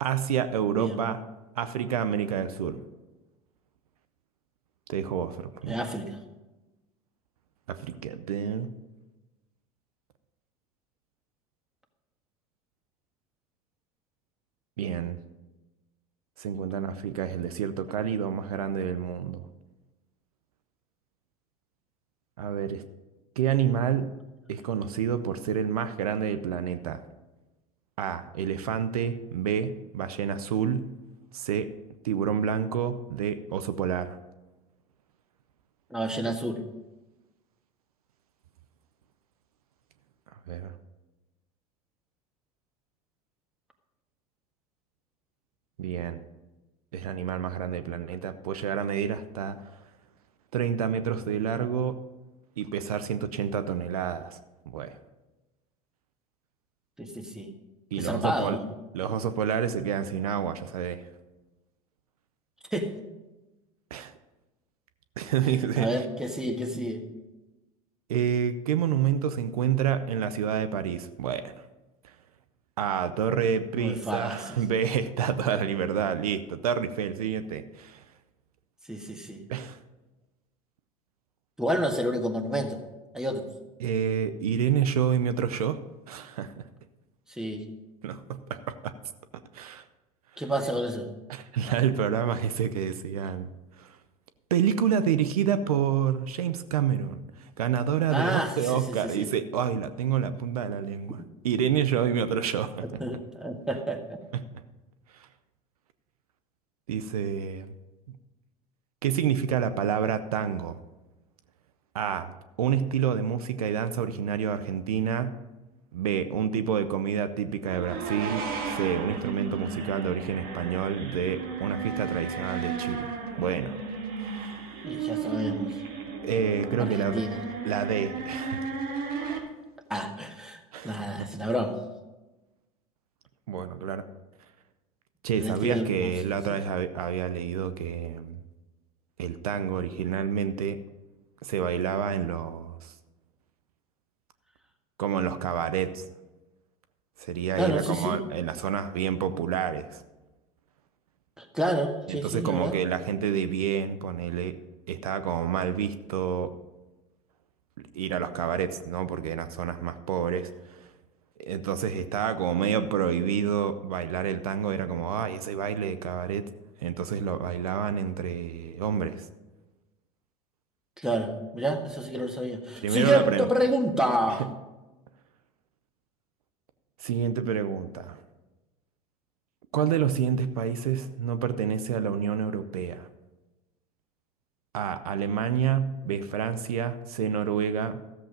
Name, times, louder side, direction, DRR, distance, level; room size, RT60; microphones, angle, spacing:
voice 1, 0.0-1.2 1.6-2.8 4.9-5.8 7.7-8.7 14.8-15.2 16.4-19.5 22.4-22.8 23.4-24.1 24.5-27.0 28.0-30.9 31.3-31.7 32.0-34.2 40.5-40.7 45.8-46.2 46.9-49.7 50.5-52.0 52.6-54.4 54.7-55.0 57.9-58.6 58.9-61.0 63.9-64.1 65.2-66.0 68.1-71.5 72.0-72.1 72.8-78.0 79.5-79.8 83.8-85.8 86.1-86.7 88.0-88.9 89.5-89.8 90.3-90.4 91.3-93.5 93.8-94.0 94.5-103.0 104.3-104.4 105.1-105.3 106.9-107.7 109.0-110.8 111.9-115.4 115.9-123.1 123.4-123.8 124.2-124.7 126.2-127.2 127.6-128.6 130.7-131.3 133.5-134.0 135.2-138.4 139.2-140.8 141.4-142.9 145.0-146.1 147.2-150.0 152.1-154.6 154.9-156.5 157.9-160.9 161.4-166.4 166.8-169.3 172.8-173.5 177.0-178.2 179.7-183.1 184.7-188.0, right 8 dB, 80° right, 12 dB, 0.6 m, -28 dB
voice 2, 5.7-6.2 35.9-36.6 57.0-57.5 58.0-58.6 62.7-62.9 65.8-67.0 73.8-74.4 78.9-79.4 81.6-82.8 83.1-83.5 87.3-87.6 90.4-91.1 98.1-99.3 101.2-101.3 103.0-104.2 124.8-125.7 126.8-127.4 129.9-131.8 135.4-136.1 136.5-136.6 147.6-148.2 151.4-152.7 171.0-174.4, right 1 dB, 5° right, 4 dB, 1.6 m, -29 dB
sound 1, 117.6-129.4, right 5 dB, 55° right, 1.8 m, -34 dB
13.5 x 7.5 x 5.1 m, 1.1 s
hypercardioid pair, 80°, 19 cm